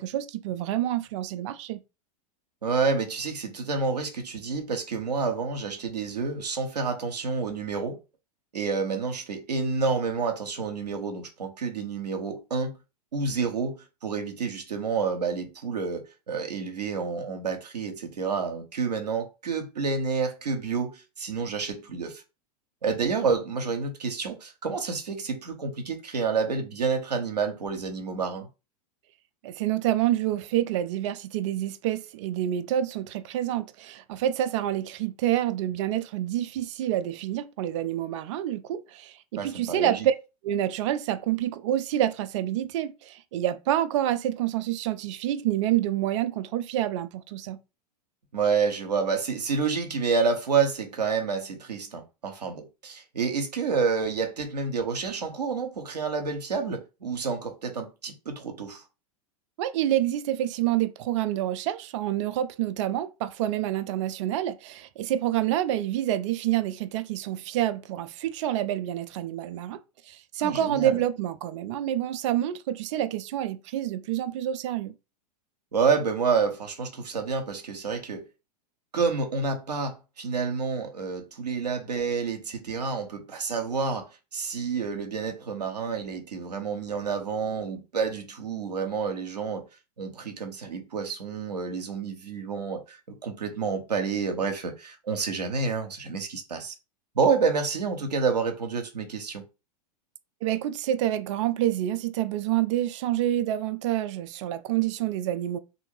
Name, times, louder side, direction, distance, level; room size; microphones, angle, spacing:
voice 1, 0.0-1.8 29.4-40.1 40.4-47.6 59.6-69.8 70.0-74.9 100.4-105.6, right 12 dB, 50° right, 0.4 m, -28 dB
voice 2, 2.6-8.0 8.5-12.8 13.1-13.8 14.0-22.2 22.8-28.5 39.4-40.1 48.3-58.8 70.4-71.0 75.7-78.2 78.9-89.7 90.0-96.7 97.1-99.4, right 5 dB, 80° right, 0.7 m, -29 dB
3.4 x 2.6 x 3.1 m
figure-of-eight pair, 95°, 20 cm